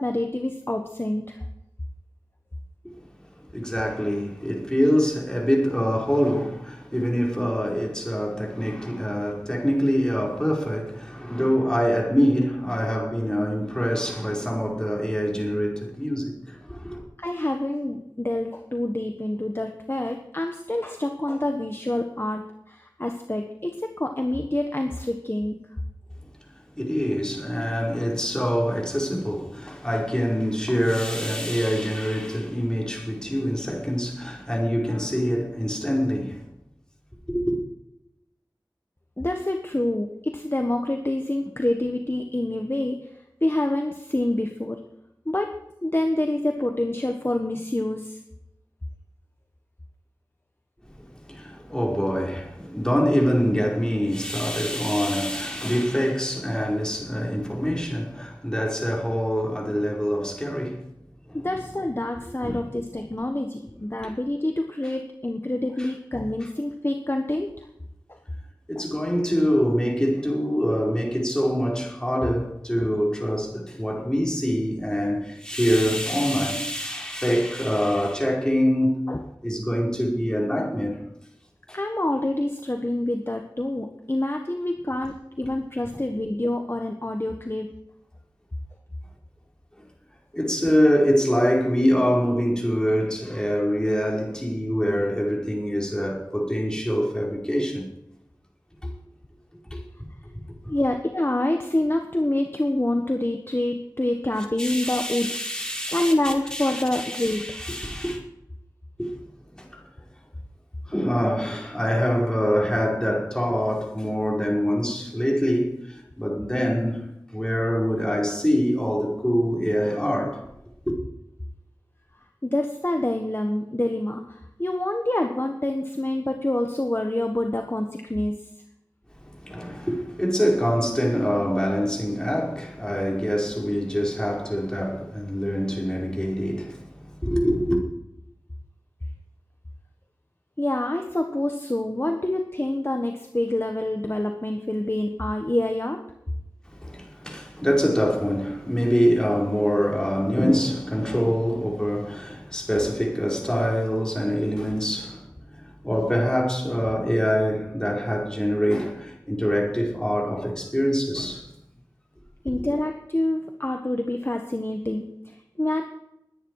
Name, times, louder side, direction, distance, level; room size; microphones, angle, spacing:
voice 1, 0.0-1.4 17.2-25.6 39.2-43.1 43.4-44.8 45.2-45.5 45.8-48.2 61.3-67.7 68.1-68.2 68.7-68.9 79.1-79.2 81.7-87.7 100.7-105.4 105.9-107.6 122.4-128.5 140.6-146.0 162.4-165.8, left 1 dB, 30° left, 1.4 m, -27 dB
voice 2, 3.5-17.0 26.8-36.5 37.3-37.6 51.0-60.9 61.3-61.5 62.4-62.7 64.0-64.1 65.8-65.9 68.7-79.0 79.4-81.0 81.7-81.8 90.3-97.9 98.8-98.9 99.7-99.8 104.6-108.2 109.0-109.1 109.5-109.8 110.9-117.0 117.3-120.5 120.9-121.0 129.2-137.8 146.6-161.5, equal, 10° left, 5.0 m, -25 dB
21.0 x 10.0 x 4.8 m
wide cardioid pair, 45°, 8 cm